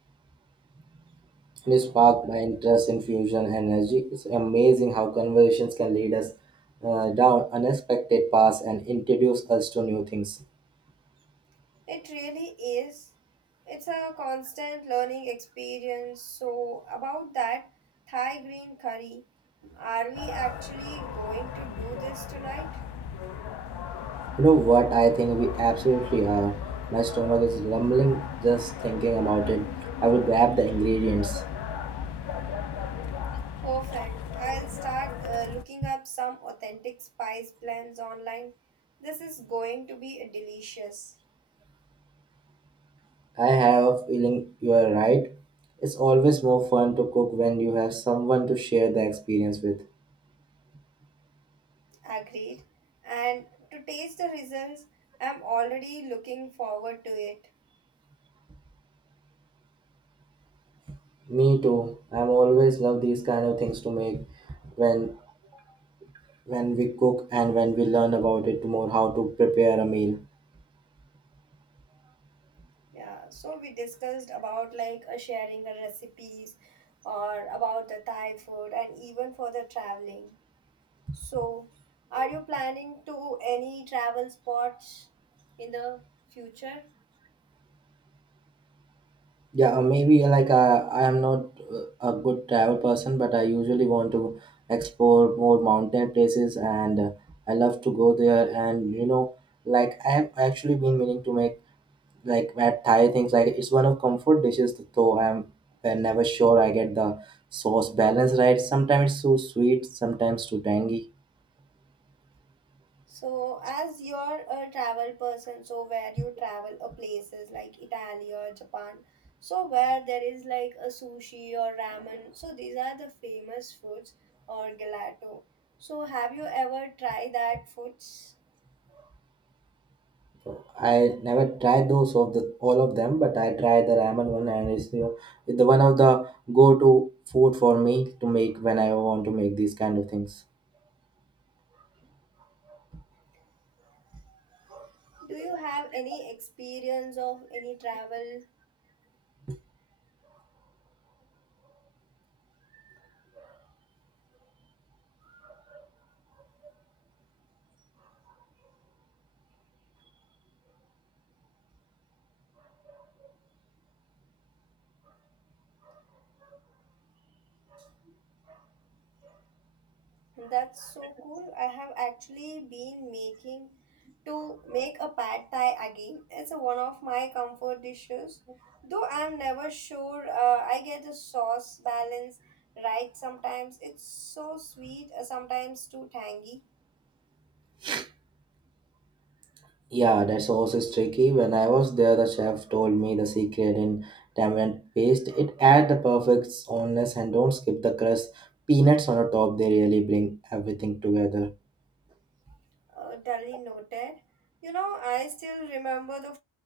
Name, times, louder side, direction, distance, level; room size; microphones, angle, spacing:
voice 1, 1.7-6.3 6.8-10.4 24.4-26.6 26.9-29.7 30.0-31.4 43.4-45.4 45.8-49.9 61.3-64.2 64.8-65.2 66.5-70.2 89.5-94.4 94.7-97.1 97.5-99.3 99.7-101.6 102.2-105.5 105.8-107.2 107.5-111.1 130.5-140.4 144.7-144.9 145.4-145.5 149.5-149.6 155.7-155.8 187.8-188.1 189.9-201.5, right 4 dB, 10° right, 0.4 m, -23 dB
voice 2, 11.9-13.1 13.7-17.7 18.1-19.2 19.6-22.7 33.6-38.5 39.0-41.1 52.0-52.6 53.0-54.9 55.2-57.4 64.4-64.5 65.5-65.8 72.9-76.8 77.0-80.4 81.1-81.7 82.1-85.1 85.6-86.0 86.4-86.9 113.1-119.0 119.4-124.1 124.5-125.4 125.8-128.3 144.3-144.4 145.2-148.4 170.4-173.8 174.3-178.4 178.8-182.3 182.8-186.6 203.0-204.2 204.6-206.4, right 7 dB, 85° right, 1.8 m, -33 dB
sound 1, 20.1-35.6, left 8 dB, 55° left, 0.6 m, -35 dB
5.0 x 2.5 x 2.3 m
wide cardioid pair, 155°, 49 cm